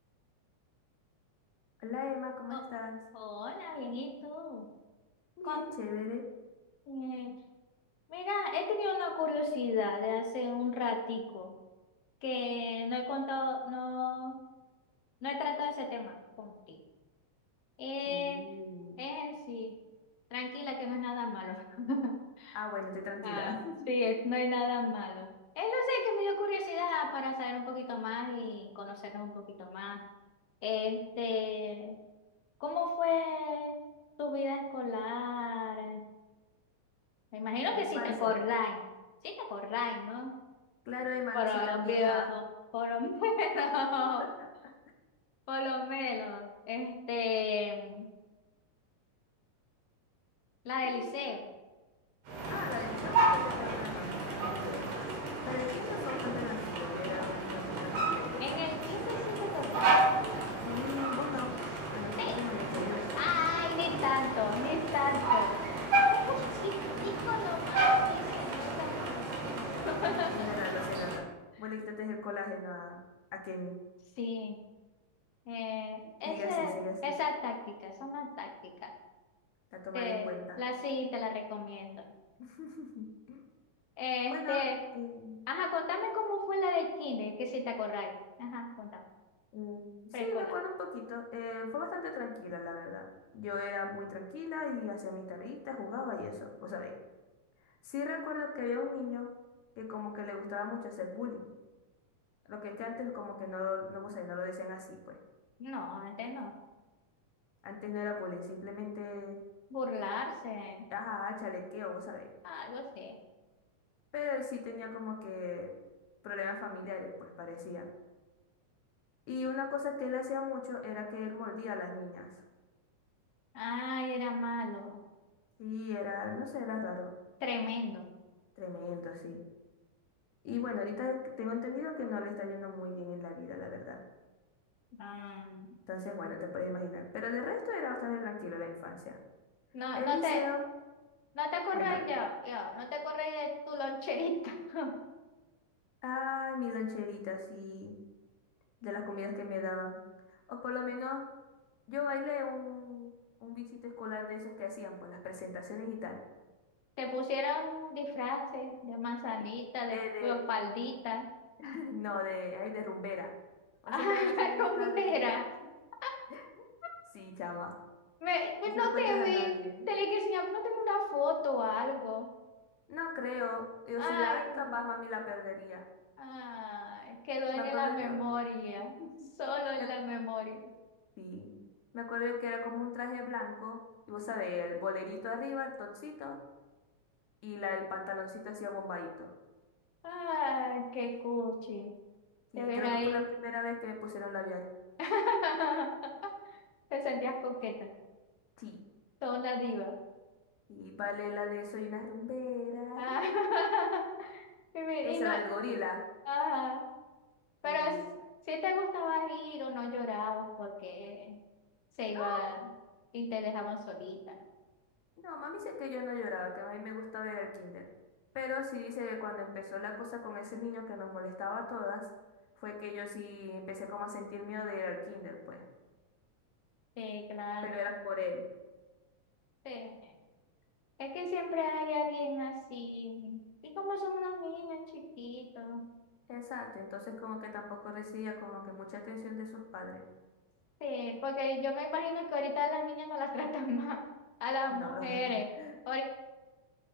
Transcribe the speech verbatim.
Hola Emma, ¿cómo Oh, estás? hola, bien, ¿y tú? Bien, Con- chévere. eh, mira, he tenido una curiosidad de hace un ratico que no he contado, no, no he tratado ese tema contigo. Eh, Mm. es sí, tranquila que no es nada malo. Ah, bueno, estoy tranquila. Ah, sí, es- no hay nada malo. Es, no sé, que me dio curiosidad para saber un poquito más y conocernos un poquito más. Este, ¿cómo fue tu vida escolar? Me imagino La que sí te infancia. acordáis, sí te acordáis, ¿no? Claro, Emma, Por no soy tan lo vieja. menos, por lo menos, por lo menos, este, la del liceo. Ah, la del liceo sí, yo recuerdo la mía. La del kinder no fue tan así, era menos dinámico. En el quince sí te tocó. Mm, vos no. En el kinder no Sí. mucho, yo eso. Ay, ni tanto, ni tanto. Un chiquitico nomás, quince minutos. Es verdad, lo sé, es verdad. Vos le quitaste el colágeno a, a Kenny. Sí, eh, Sigue así, ese, sigue así. esa táctica, esa es una táctica. La tomaré en Te, la cuenta. sí, te la recomiendo. Bueno, Este, eh, ajá, contame cómo fue la de kinder, que si te acordáis. Ajá, contame. Mm, sí, me Preescolar. acuerdo un poquito. Eh, fue bastante tranquila, la verdad. Yo era muy tranquila y hacía mis tareitas, jugaba y eso, pues sabéis. Sí recuerdo que había un niño que como que le gustaba mucho hacer bullying. Lo que es que antes como que no, lo- no, sé, no lo decían así, pues. No, antes no. Antes no era bullying, simplemente, Burlarse, ajá, chalequeo, vos sabéis. algo así. Pero él sí tenía como que problemas familiares, pues parecía. Y una cosa que él hacía mucho era que él mordía a las niñas. Ay, era malo. Sí, era, no sé, era raro. Tremendo. Tremendo, sí. Y bueno, ahorita tengo entendido que no le está yendo muy bien en la vida, la verdad. Ah, Entonces, bueno, te puedes imaginar. Pero de resto era bastante tranquilo la infancia. no, El no te, liceo, no te acordáis cuéntame. ya, ya, no te acordáis de tu loncherita. Ay, mi loncherita, sí, de las comidas que me daban. O por lo menos, yo bailé un, un visito escolar de esos que hacían, pues las presentaciones y tal. Te pusieron disfraces de manzanita, De, de de, faldita. no, de, ay, de rumbera. O sea, una Ah, cancioncita rumbera. de, sí, chama. Me, pues Eso no no cuenta te de vi. nadie. Tenía que enseñarme, no tengo una foto o algo. No creo. Yo si la hay, Ay, capaz mami la perdería. ay, quedó Me en la acuerdo yo. memoria. Solo en la Me, memoria. sí. Me acuerdo que era como un traje blanco. Y vos sabés, el bolerito arriba, el topsito. Y la, el pantaloncito hacía bombadito. Ay, qué cuchi. Te Sí, ves creo que fue la ahí. primera vez que me pusieron labial. Te sentías coqueta. Sí. Toda una diva. Y vale la de soy una rumbera. Ah, y, me- y Esa no, era del gorila. ah, pero Y si te gustaba ir o no llorabas porque se no, iba y te dejaban solita. no, mami dice que yo no lloraba, que a mí me gustaba ir al kinder. Pero sí dice que cuando empezó la cosa con ese niño que nos molestaba a todas, fue que yo sí empecé como a sentir miedo de ir al kinder, pues. Sí, Pero claro. era por él. Sí. Es que siempre hay alguien así. Y como son unos niños chiquitos. Exacto, entonces como que tampoco recibía como que mucha atención de sus padres. Sí, porque yo me imagino que ahorita a las niñas no las tratan mal, a las No. mujeres. Ahori-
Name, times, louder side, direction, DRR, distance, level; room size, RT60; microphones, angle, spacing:
voice 1, 1.8-3.0 5.4-6.2 18.1-19.0 22.5-23.9 37.7-38.4 40.9-42.3 44.0-44.7 50.8-51.1 52.5-54.1 54.4-54.9 55.5-58.4 60.6-61.5 61.9-63.0 63.5-63.6 70.3-71.3 71.6-73.0 73.3-73.7 76.3-77.0 79.7-80.6 82.4-83.4 84.3-84.6 84.9-85.4 89.5-93.1 93.3-97.0 97.8-99.3 99.8-101.5 102.5-105.2 107.6-109.4 110.9-112.3 114.1-115.7 116.2-117.9 119.3-122.4 125.6-127.1 128.6-129.4 130.4-134.0 135.9-139.2 139.9-140.6 141.7-142.0 146.0-147.9 148.8-150.0 150.3-151.2 151.9-153.1 153.4-156.2 159.9-160.4 161.6-163.3 163.8-165.3 166.3-166.5 167.1-167.7 168.7-169.9 172.9-175.9 177.5-178.2 179.0-179.3 179.8-179.9 180.6-180.7 181.2-181.5 181.9-183.8 184.1-186.4 187.4-189.3 192.5-194.7 198.6-198.8 200.7-203.5 205.0-206.0 207.6-208.0 212.1-212.4 215.2-217.9 218.4-222.1 222.6-225.6 227.6-228.5 236.3-240.1 244.7-245.8, left 5 dB, 85° left, 3 dB, 2.2 m, -38 dB
voice 2, 3.1-4.7 5.4-5.7 6.9-7.4 8.1-11.6 12.2-14.4 15.2-16.8 17.8-18.4 19.0-19.7 20.3-22.6 23.2-23.6 23.9-25.3 25.6-30.0 30.6-32.0 32.6-33.8 34.2-36.0 37.3-38.8 39.2-40.3 41.3-42.4 42.7-44.2 45.5-48.1 50.6-51.5 58.4-60.0 62.2-62.4 63.2-65.5 66.1-70.5 74.2-74.6 75.5-76.8 77.0-78.9 79.9-80.3 80.6-82.1 84.0-84.8 85.5-89.0 90.1-90.5 105.6-106.5 109.7-110.8 112.4-113.2 123.5-125.0 127.4-128.0 135.0-135.8 139.7-140.5 141.3-144.9 157.0-161.3 163.9-165.5 166.0-166.1 168.2-169.6 169.9-172.3 174.0-174.8 176.2-179.0 179.4-180.6 190.0-191.9 192.5-193.3 195.0-196.3 196.9-197.9 199.2-200.0 203.0-204.5 204.7-205.4 206.3-206.8 207.6-208.0 208.5-211.4 212.0-212.6 213.1-214.4 227.0-227.8 229.6-230.1 231.0-235.8 240.8-244.0 244.4-245.5 245.9-246.0, left 4 dB, 70° left, 2 dB, 1.5 m, -34 dB
sound 1, 52.3-71.2, right 2 dB, 65° right, 2.1 m, -32 dB
7.3 x 4.9 x 3.3 m, 1.2 s
omnidirectional pair, 3.4 m